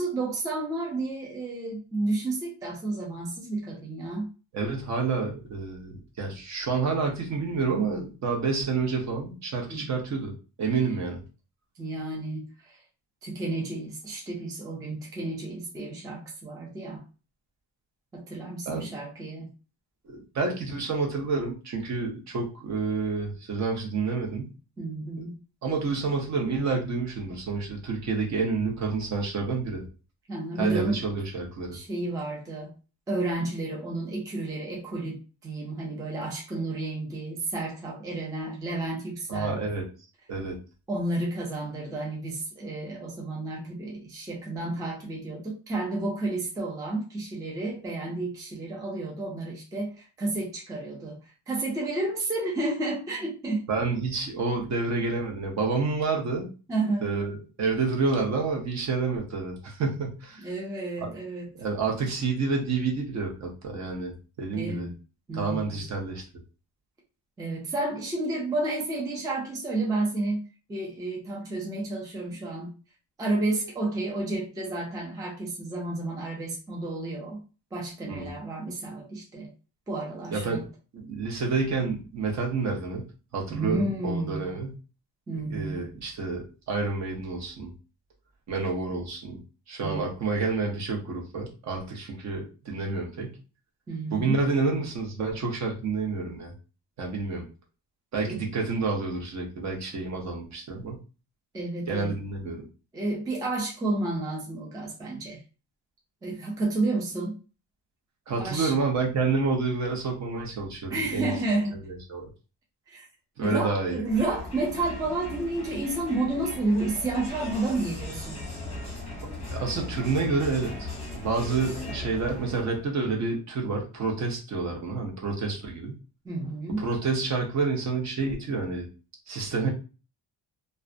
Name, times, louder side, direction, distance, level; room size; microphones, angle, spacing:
voice 1, 0.0-4.3 9.7-9.9 11.8-12.8 13.2-17.0 18.1-19.5 24.8-25.4 30.3-31.0 31.7-32.7 33.1-39.6 40.9-53.7 56.7-57.1 60.4-61.4 64.5-64.9 65.3-65.8 67.4-70.4 70.7-72.8 73.2-77.4 77.7-79.5 79.9-80.7 83.5-84.5 85.3-85.9 89.8-90.0 93.9-94.3 98.3-98.4 101.5-102.1 102.9-105.4 106.2-107.4 108.4-108.7 110.9-111.8 112.9-113.1 113.4-118.4 126.2-126.8, right 2 dB, 10° right, 0.3 m, -31 dB
voice 2, 4.5-10.3 10.6-11.2 18.7-18.9 20.0-24.5 25.6-29.9 30.6-31.8 39.3-39.8 40.3-40.6 53.7-56.5 57.0-60.5 61.0-61.1 61.6-64.9 65.3-66.2 78.1-78.3 80.3-80.6 80.9-83.0 83.3-84.7 85.5-87.7 88.5-89.4 89.7-93.4 94.1-96.5 97.0-97.4 98.1-101.0 101.9-102.6 108.3-111.3 111.9-112.3 113.4-114.0 119.5-126.0 126.8-128.9 129.3-129.7, right 4 dB, 45° right, 0.7 m, -29 dB
Crowd, 114.0-122.9, left 1 dB, 15° left, 0.9 m, -38 dB
2.4 x 2.1 x 2.4 m
cardioid pair, 175°, 39 cm